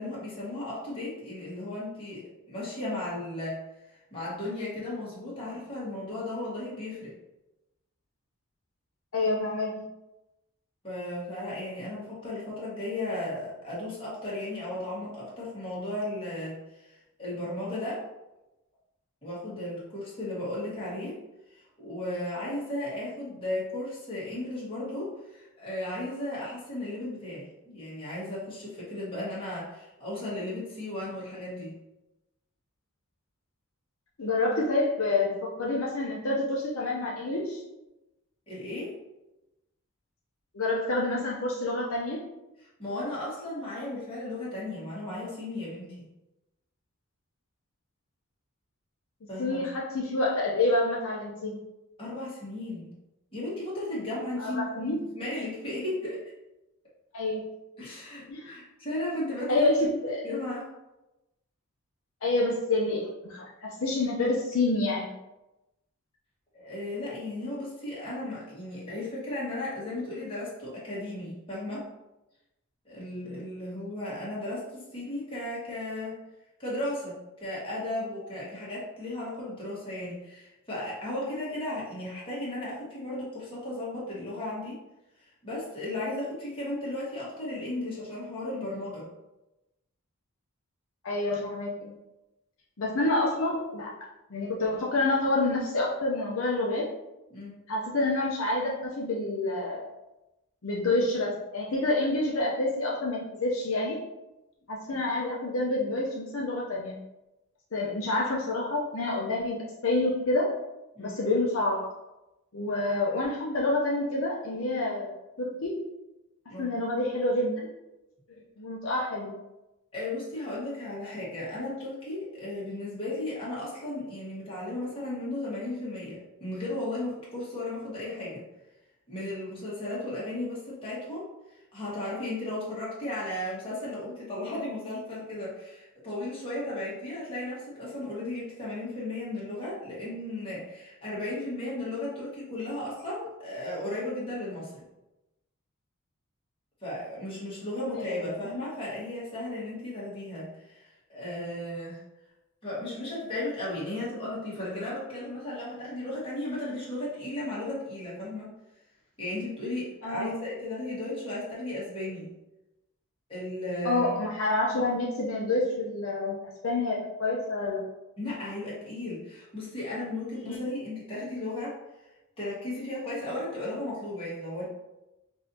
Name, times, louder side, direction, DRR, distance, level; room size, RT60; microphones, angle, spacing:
voice 1, 0.0-3.6 3.9-7.1 10.8-18.0 19.2-21.2 21.5-31.7 38.5-38.9 42.8-46.1 49.3-49.6 52.0-52.9 53.3-56.2 57.8-60.0 60.2-60.7 66.5-71.8 72.8-76.2 76.6-84.8 85.2-89.1 97.3-97.5 104.9-105.0 110.9-111.1 116.5-116.7 119.9-128.4 129.1-131.3 131.7-144.8 146.8-152.0 152.6-158.5 159.2-162.3 163.3-164.2 168.2-171.8 172.4-174.7, left 1 dB, 25° left, -7 dB, 1.5 m, -35 dB
voice 2, 9.1-9.9 34.2-37.6 40.5-42.2 49.4-51.6 54.4-55.0 57.1-57.4 58.3-58.6 59.5-60.2 62.2-65.1 91.0-91.9 92.8-93.9 94.3-96.8 97.7-99.9 100.6-104.0 104.7-107.0 107.7-110.5 111.0-111.9 112.5-115.1 115.4-115.7 116.6-117.7 118.6-119.3 148.0-148.2 160.0-160.3 163.8-166.4 166.6-167.8, left 2 dB, 65° left, -4 dB, 0.6 m, -28 dB
5.3 x 2.7 x 2.7 m, 0.97 s
head